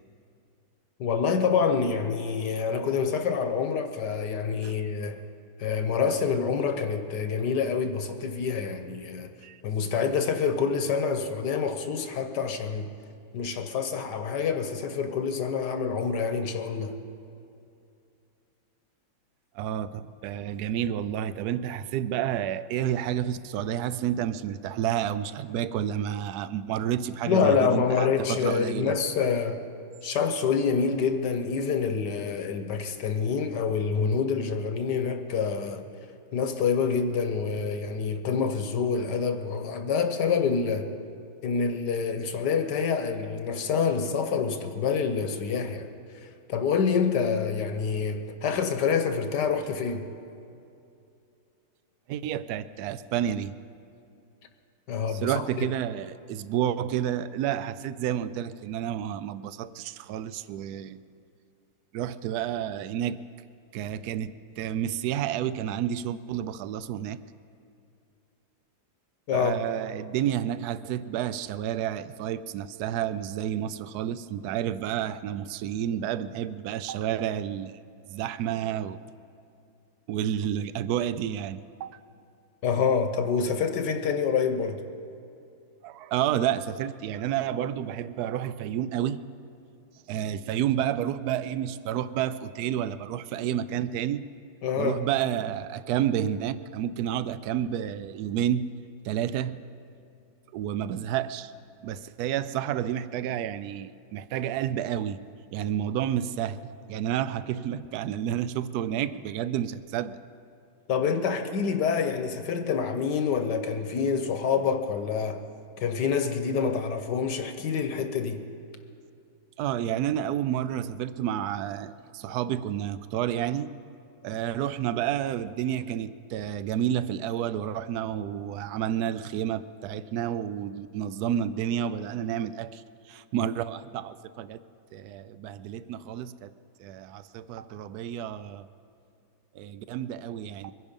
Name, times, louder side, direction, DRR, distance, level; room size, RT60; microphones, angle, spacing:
voice 1, 1.0-5.2 5.6-9.3 9.6-12.9 13.3-16.9 27.3-29.6 30.0-35.8 36.3-40.9 41.4-45.9 46.2-50.0 54.9-55.7 69.3-69.5 82.6-84.8 94.6-95.0 110.9-115.4 115.8-118.4, left 6 dB, 65° left, 7 dB, 1.4 m, -27 dB
voice 2, 19.5-28.9 52.1-53.5 55.1-61.0 61.9-63.2 63.7-67.2 69.3-77.8 78.1-79.0 80.1-82.0 85.8-89.2 90.1-94.3 94.7-98.7 99.0-99.6 100.5-101.5 101.8-105.2 105.5-110.2 119.6-123.7 124.2-134.6 134.9-136.5 136.8-138.7 139.5-140.7, right 10 dB, 75° right, 15 dB, 0.9 m, -30 dB
23.5 x 10.5 x 5.3 m, 2.6 s
omnidirectional pair, 2.1 m